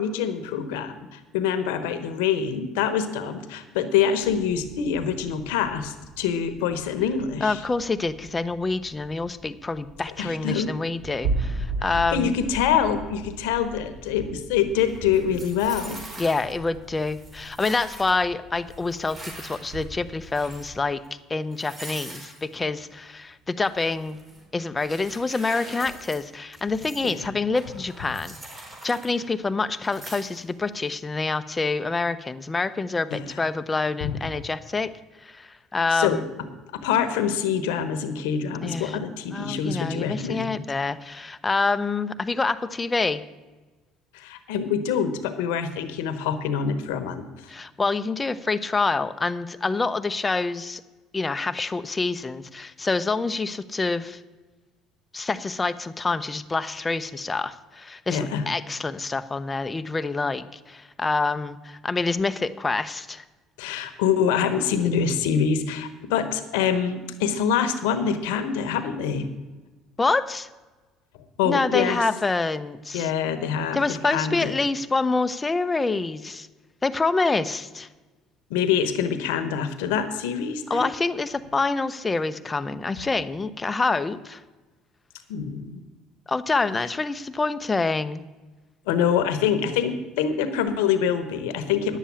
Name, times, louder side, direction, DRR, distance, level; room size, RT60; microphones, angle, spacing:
voice 1, 0.0-7.6 10.2-10.7 12.1-16.0 27.0-27.3 33.1-33.3 34.0-34.2 35.9-36.2 36.7-40.6 44.1-47.3 58.1-58.4 63.6-69.3 71.4-72.0 72.9-74.5 78.5-80.9 85.3-85.8 88.9-92.0, left 7 dB, 85° left, 10 dB, 1.1 m, -25 dB
sound 1, 4.2-20.7, right 3 dB, 60° right, 3.9 m, -37 dB
voice 2, 7.4-12.3 16.2-21.0 21.3-24.2 24.5-34.9 35.2-36.3 38.6-39.0 39.3-43.2 47.5-50.8 51.1-54.2 55.1-63.2 70.0-70.5 71.4-73.1 73.7-76.5 76.8-77.9 80.7-84.4 86.3-88.2, left 3 dB, 20° left, 12 dB, 0.7 m, -26 dB
sound 2, 14.8-16.7 17.0-18.2 18.7-19.9 20.2-20.7 21.0-21.1 21.5-22.5 23.6-24.4 24.8-26.2 26.5-27.2 27.5-29.5 29.8-30.7, right 1 dB, 35° right, 4.0 m, -43 dB
10.0 x 7.3 x 8.6 m, 1.2 s
supercardioid pair, 80°, 0 cm